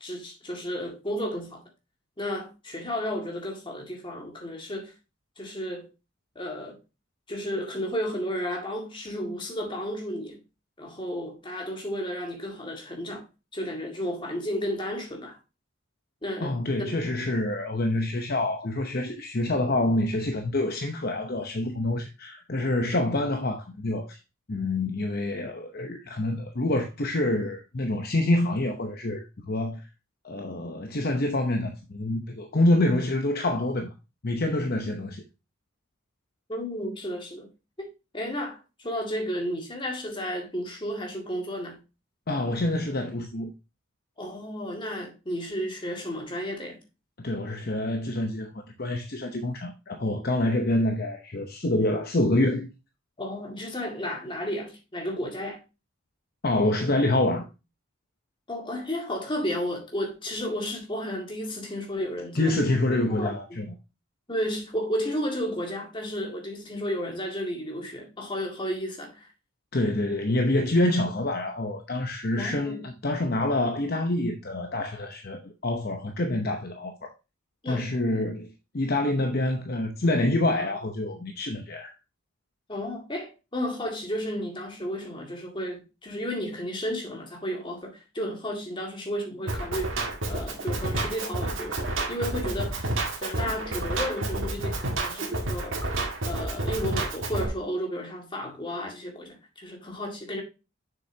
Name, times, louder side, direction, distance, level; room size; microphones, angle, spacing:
voice 1, 0.0-1.6 2.2-4.9 5.4-5.9 6.4-6.8 7.3-10.4 10.8-13.2 13.5-15.4 16.2-17.0 36.5-37.5 37.8-41.8 44.2-46.8 53.2-55.6 58.5-62.6 62.9-63.3 64.3-69.3 72.4-72.9 77.6-77.9 82.7-89.9 90.3-95.8 96.2-100.4, equal, 25° left, 2.0 m, -33 dB
voice 2, 16.4-24.2 24.5-29.9 30.2-33.9 34.2-35.2 42.3-43.5 47.2-52.7 56.4-57.4 62.3-63.7 69.7-77.1 77.7-78.5 78.7-81.9, left 1 dB, 45° left, 0.8 m, -27 dB
Drum kit, 89.5-97.5, right 2 dB, 65° right, 1.9 m, -30 dB
7.2 x 6.6 x 2.8 m
head